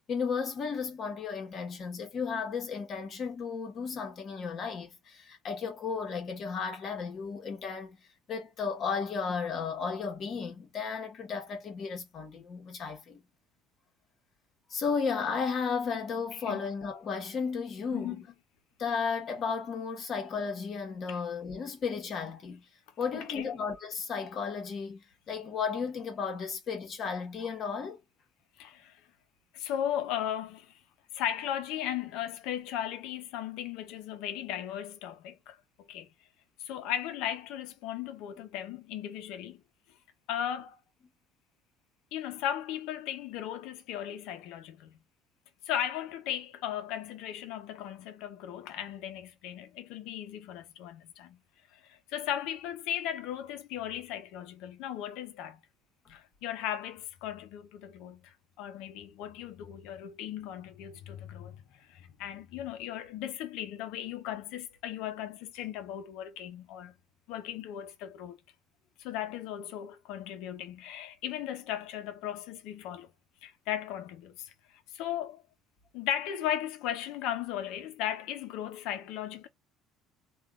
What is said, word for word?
Universe will respond to your intentions. If you have this intention to do something in your life, at your core, like at your heart level, you intend with uh, all your uh, all your being, then it would definitely be respond to you, which I feel. So yeah, I have another following up question to you, that about more psychology and uh, you know spirituality. What do you think Okay. about this psychology? Like, what do you think about this spirituality and all? So, uh, psychology and uh, spirituality is something which is a very diverse topic. Okay. So, I would like to respond to both of them individually. Uh, you know, some people think growth is purely psychological. So, I want to take uh, consideration of the concept of growth and then explain it. It will be easy for us to understand. So, some people say that growth is purely psychological. Now, what is that? Your habits contribute to the growth, or maybe what you do, your routine contributes to the growth, and you know your discipline, the way you consist uh, you are consistent about working or working towards the growth, so that is also contributing. Even the structure, the process we follow, that contributes. So that is why this question comes always, that is growth psychological?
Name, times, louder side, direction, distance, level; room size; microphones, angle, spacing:
voice 1, 0.1-8.0 8.3-13.2 14.7-18.2 18.8-22.6 23.0-28.0, left 5 dB, 45° left, 1.4 m, -34 dB
voice 2, 17.9-18.2 21.1-21.2 23.1-23.5 28.6-29.0 29.5-30.8 31.1-36.1 36.6-39.6 40.3-40.8 42.1-45.0 45.6-51.4 51.7-55.6 56.1-66.9 67.3-68.4 69.0-73.1 73.4-75.4 75.9-79.5, left 10 dB, 75° left, 0.8 m, -37 dB
3.4 x 2.5 x 2.5 m
cardioid pair, 110°, 0 cm